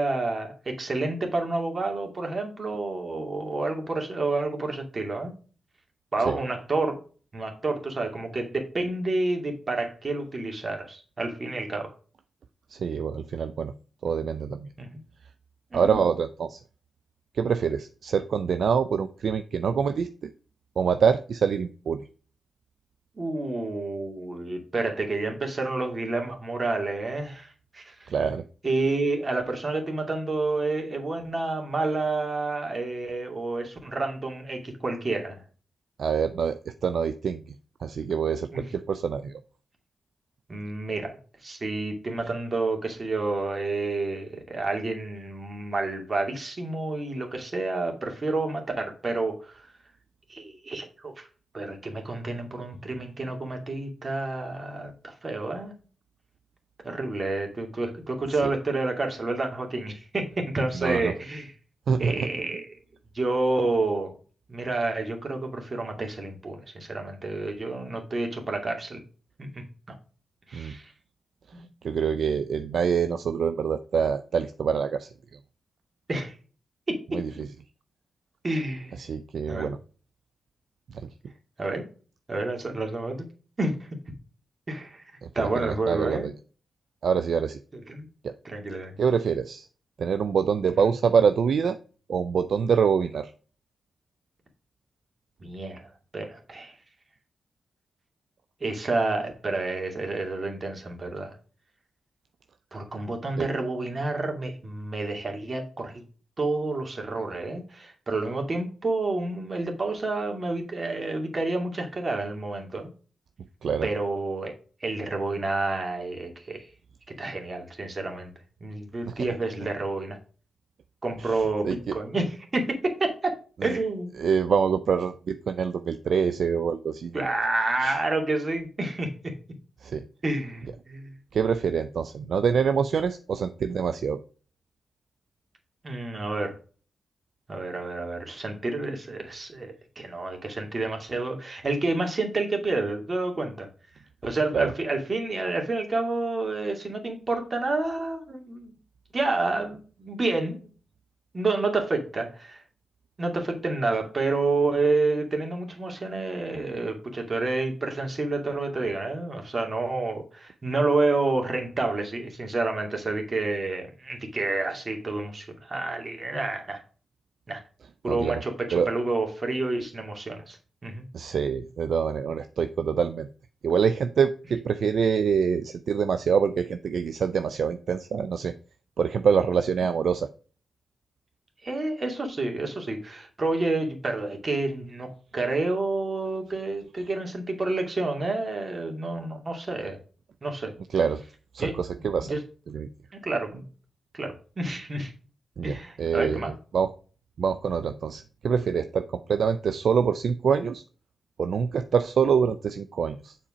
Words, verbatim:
excelente para un abogado, por ejemplo, o algo por ese, o algo por ese estilo, ¿eh? Para Sí, un actor, un actor, tú sabes, como que depende de para qué lo utilizaras, al fin y al cabo. sí, bueno, al final, bueno, todo depende también. Ujú, Ahora ujú. va otra entonces. ¿Qué prefieres? ¿Ser condenado por un crimen que no cometiste o matar y salir impune? Uy, espérate, que ya empezaron los dilemas morales, ¿eh? Claro. Y a la persona que estoy matando es, es buena, mala, eh, o es un random X cualquiera. A ver, no- esto no distingue, así que puede ser cualquier persona, digamos. Mira, si estoy matando, qué sé yo, eh, a alguien malvadísimo y lo que sea, prefiero matar, pero, y- uf, pero es que me condenen por un crimen que no cometí, está, está feo, ¿eh? Terrible. Tú, tú, tú has escuchado la Sí. historia de la cárcel, ¿verdad, Joaquín? No, Entonces, no. eh, yo, mira, yo creo que prefiero matar y salir impune, sinceramente. Yo no estoy hecho para la cárcel. Mm, mm, no. Mm. Yo creo que eh, nadie de nosotros en verdad está, está listo para la cárcel, digamos. Muy difícil. Así que, A ver, bueno, aquí- a ver, a ver, lanza- lánzame otro. Está espera que no bueno me el estaba juego, cargando ¿eh? ya. Ahora sí, ahora sí. Ya. Tranquilo, ¿Qué tranquilo. prefieres? ¿Tener un botón de Ujú. pausa para tu vida o un botón de rebobinar? Mierda, espérate. Esa, espera, esa, esa- esa es intensa, en verdad. Porque un botón de Sí, rebobinar me, me dejaría corregir todos los errores, ¿eh? Pero al mismo tiempo, un- el de pausa me evita- eh, evitaría muchas cagadas en el momento. claro. Pero eh, el de rebobinar, eh, que, que está genial, sinceramente. Diez veces el de rebobinar. Compro Sé que Bitcoin. eh, vamos a comprar Bitcoin en el dos mil trece o algo así. Claro que sí. Sí, ya. ¿Qué prefieres entonces? ¿No tener emociones o sentir demasiado? Mm, A ver. A ver, a ver, a ver. Sentir es, es, eh, que no, hay que sentir demasiado. El que más siente, el que pierde, ¿te das cuenta? O sea, al, al Claro, fi- al fin, y al, al fin y al cabo, eh, si no te importa nada, ya, bien, no, no te afecta, no te afecta en nada, pero eh, teniendo muchas emociones, eh, pucha, tú eres hipersensible a todo lo que te digan, ¿eh? O sea, no, no lo veo rentable, sí, sinceramente, ese de que, de que así todo emocional y nada. Nah, no, puro claro. macho pecho Pero peludo frío y sin emociones. Ujú. sí, de todas maneras, un estoico totalmente. Igual hay gente que prefiere sentir demasiado porque hay gente que quizás es demasiado intensa, no sé. Por ejemplo, las relaciones amorosas. Eh, eso sí, eso sí. Pero oye, pero es que no creo que, que quieran sentir por elección, ¿eh? No, no, no sé, no sé. Claro, Yo, son cosas que pasan, yo, definitivo. claro, claro. Ya, A ver, ¿qué más? eh, vamos, vamos con otra entonces. ¿Qué prefieres, estar completamente solo por cinco años o nunca estar solo durante cinco años?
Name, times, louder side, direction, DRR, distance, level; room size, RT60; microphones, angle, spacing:
voice 1, 0.0-5.3 6.1-7.0 7.3-11.9 14.8-15.0 15.7-16.0 23.2-28.1 28.6-35.4 38.5-38.6 40.5-49.7 50.3-51.1 51.5-55.7 56.8-61.5 62.0-62.7 63.1-64.1 64.5-69.0 69.4-70.0 70.5-70.9 71.5-71.7 76.1-76.3 76.9-77.2 78.4-79.0 79.5-79.7 81.6-81.8 82.3-83.3 83.6-83.9 84.7-85.0 85.3-86.3 87.9-88.1 88.4-89.0 90.8-90.9 95.4-95.8 96.1-96.8 98.6-101.3 102.7-106.0 106.4-112.9 113.8-114.5 114.8-116.7 117.2-118.3 118.6-120.2 121.0-123.3 123.6-124.1 127.1-129.3 130.2-131.2 135.8-136.6 137.5-143.7 144.2-148.7 149.1-150.7 151.3-152.6 153.2-166.8 167.5-167.6 168.0-170.6 170.8-171.0 179.8-179.9 181.6-190.0 190.4-190.7 191.6-192.4 193.1-193.6 194.1-195.1 195.6-196.5, right 2 dB, 45° right, 3 dB, 2.3 m, -29 dB
voice 2, 12.7-13.7 14.0-14.7 15.7-16.6 17.3-20.3 20.8-22.0 28.1-28.4 36.0-37.5 37.8-39.4 58.4-58.5 60.8-61.1 61.9-62.2 70.5-70.8 71.8-75.1 77.1-77.5 79.0-79.8 85.2-86.3 87.0-87.6 88.2-88.3 89.0-89.7 90.0-91.8 92.1-93.3 103.4-103.5 113.6-113.9 119.1-119.2 121.3-122.0 123.6-123.8 124.2-127.2 127.8-128.0 129.8-130.0 131.3-134.2 144.5-144.7 168.1-168.4 168.7-168.9 171.1-173.3 173.6-178.5 179.0-180.3 190.9-191.2 191.5-192.4 192.7-192.9 195.6-196.4 196.7-196.9 197.4-200.8 201.4-203.4, right 6 dB, 70° right, 10 dB, 0.4 m, -25 dB
7.4 x 4.2 x 4.9 m, 0.39 s
supercardioid pair, 45°, 0 cm